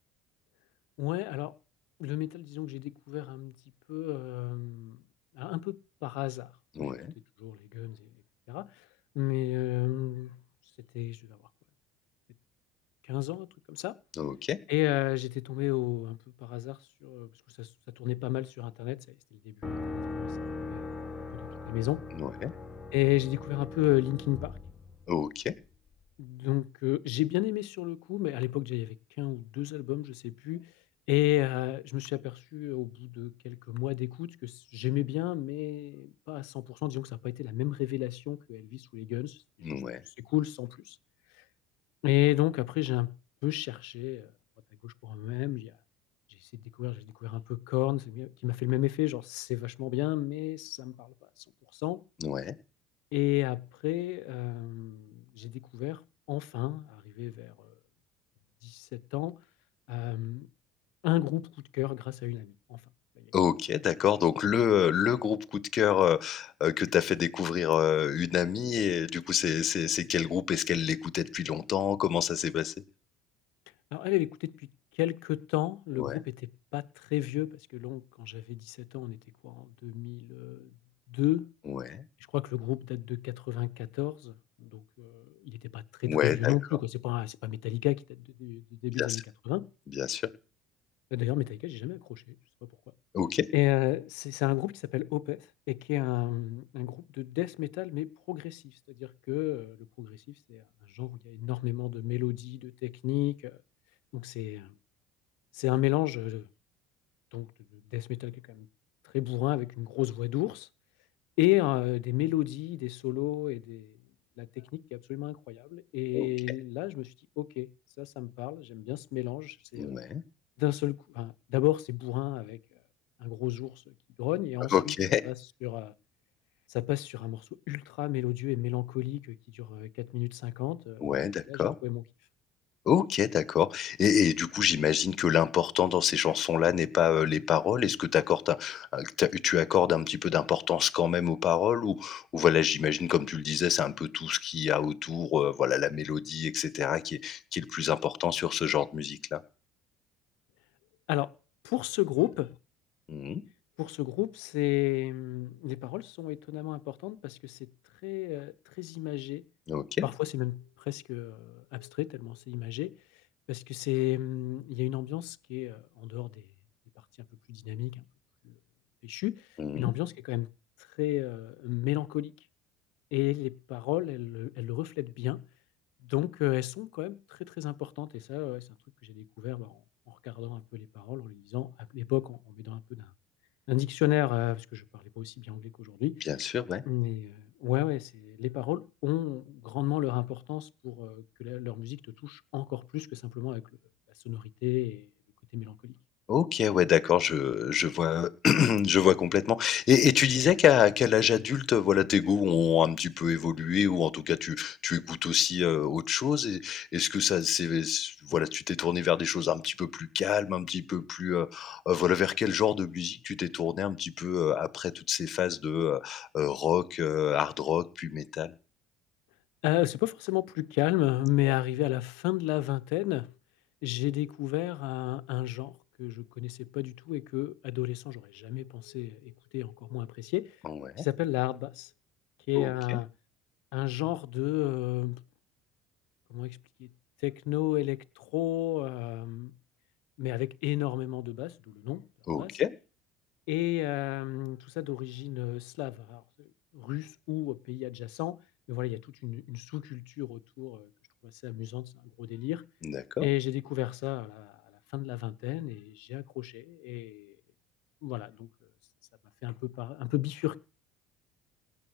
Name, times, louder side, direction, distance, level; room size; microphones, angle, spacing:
voice 1, 1.0-1.6 2.0-3.5 3.9-5.0 5.3-5.8 6.0-6.5 6.8-6.9 7.4-8.0 8.5-8.7 9.1-10.4 10.9-11.4 13.1-13.9 14.7-17.3 17.6-17.7 18.0-19.0 19.4-19.8 20.1-20.8 21.3-22.0 22.9-24.5 26.2-30.6 31.1-39.4 39.7-39.8 40.2-41.0 42.0-43.1 43.4-44.3 44.8-45.7 46.8-51.1 51.7-52.0 53.1-56.0 56.3-57.7 58.6-59.3 59.9-60.5 61.0-61.5 61.7-62.8 73.9-74.5 75.0-76.4 76.7-76.8 77.1-79.2 79.4-80.7 81.1-81.4 82.3-84.3 84.6-89.6 91.1-92.4 93.5-95.4 95.7-98.6 99.0-100.2 100.5-100.6 100.9-103.6 104.1-104.7 105.5-106.4 107.3-107.5 107.9-108.7 109.1-110.7 111.4-113.9 114.4-117.7 118.0-119.9 120.6-122.6 123.2-123.7 124.2-124.9 125.2-125.3 125.6-125.9 126.7-131.2 131.5-132.0 151.1-151.3 151.6-152.6 153.8-157.6 158.0-159.4 160.0-162.9 163.5-166.4 167.5-168.0 169.0-169.4 169.7-170.5 171.0-172.3 173.1-175.4 176.0-178.7 179.0-179.8 180.1-183.1 183.7-186.2 186.9-193.6 194.2-195.1 195.5-195.9 219.6-223.3 223.8-225.7 226.0-230.5 231.0-231.9 232.5-233.1 233.7-235.2 236.3-236.9 237.2-239.5 240.2-242.0 242.4-242.5 243.5-246.2 246.7-248.4 248.7-250.9 251.4-251.9 252.2-252.6 253.2-254.5 254.9-257.3 258.0-258.5 259.4-260.6, left 18 dB, 75° left, 0.9 m, -32 dB
voice 2, 6.7-7.1 14.2-14.6 22.1-22.5 25.1-25.6 39.6-40.0 52.2-52.6 63.3-72.7 76.0-76.2 81.7-82.0 86.0-86.5 89.0-89.2 89.9-90.3 93.1-93.5 116.1-116.3 119.7-120.2 124.7-125.2 131.0-131.7 132.9-149.4 153.1-153.4 159.7-160.1 169.6-169.9 186.2-186.8 196.3-218.5 230.6-231.0 232.6-233.0 242.3-242.7 252.8-253.3, left 9 dB, 50° left, 1.6 m, -27 dB
sound 1, 19.6-25.5, left 3 dB, 30° left, 2.3 m, -40 dB
18.5 x 7.7 x 6.4 m
hypercardioid pair, 75°, 0 cm